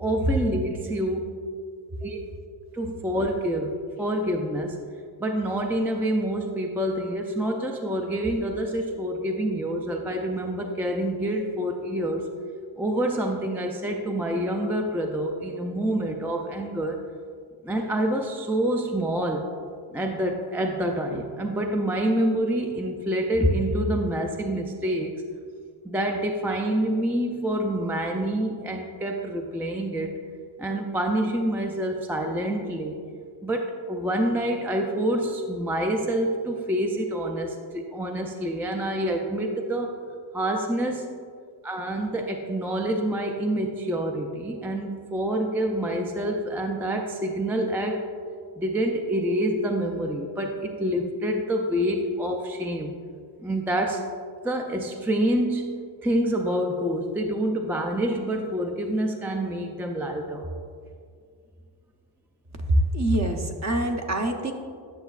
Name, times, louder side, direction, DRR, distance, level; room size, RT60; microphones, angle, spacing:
voice 1, 0.0-1.2 2.0-2.2 2.7-4.8 5.2-12.2 12.8-17.0 17.6-19.5 19.9-25.1 25.8-30.1 30.6-33.0 33.4-40.0 40.3-41.1 41.6-48.1 48.6-52.9 53.4-54.1 54.4-55.7 56.0-60.5, right 1 dB, 5° right, 3 dB, 0.3 m, -27 dB
voice 2, 62.7-64.5, right 1 dB, 35° right, 4 dB, 0.8 m, -24 dB
10.0 x 6.7 x 2.4 m, 2.2 s
cardioid pair, 105°, 46 cm